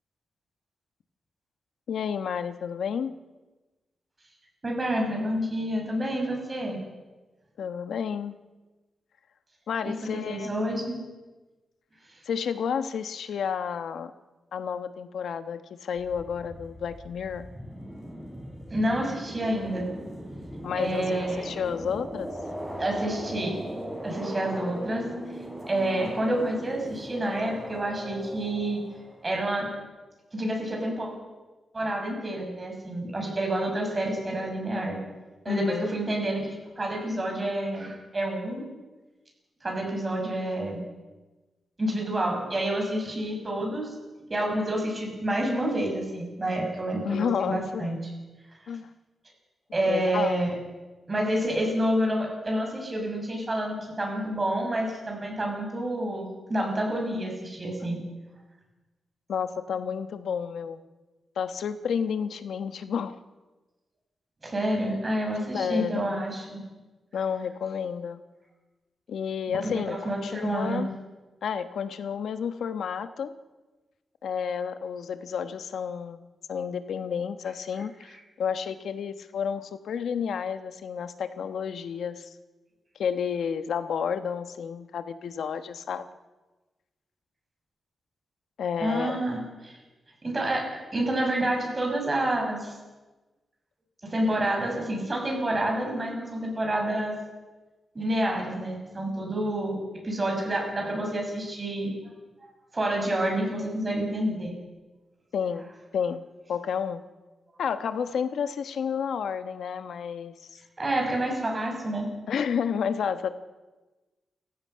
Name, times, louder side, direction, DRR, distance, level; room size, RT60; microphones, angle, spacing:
voice 1, 1.9-3.1 7.6-8.4 9.7-10.8 12.3-14.1 14.5-17.5 20.6-22.3 35.5-35.9 47.0-47.9 48.7-48.9 49.9-50.5 59.3-60.8 61.4-63.2 65.5-66.2 67.1-68.2 69.1-70.0 70.2-70.9 71.4-73.3 74.2-82.3 83.0-86.1 88.6-89.3 105.3-106.2 106.5-107.0 107.6-110.6 112.3-113.3, left 7 dB, 85° left, 10 dB, 1.2 m, -31 dB
voice 2, 4.6-6.8 10.1-11.0 18.7-19.9 20.8-21.5 22.8-23.6 24.0-25.1 25.7-28.8 29.2-29.7 30.3-31.1 31.7-35.0 35.4-38.6 39.6-40.8 41.8-43.9 44.3-48.0 49.7-50.6 51.1-58.0 64.4-66.6 69.6-70.8 88.8-89.7 90.2-92.8 94.0-97.1 97.9-99.8 100.0-101.9 102.7-104.5 110.8-112.1, right 1 dB, 25° right, 1 dB, 6.6 m, -28 dB
sound 1, 16.0-29.4, equal, 5° right, 4.1 m, -39 dB
29.0 x 16.0 x 5.7 m, 1.2 s
wide cardioid pair, 135°, 0 cm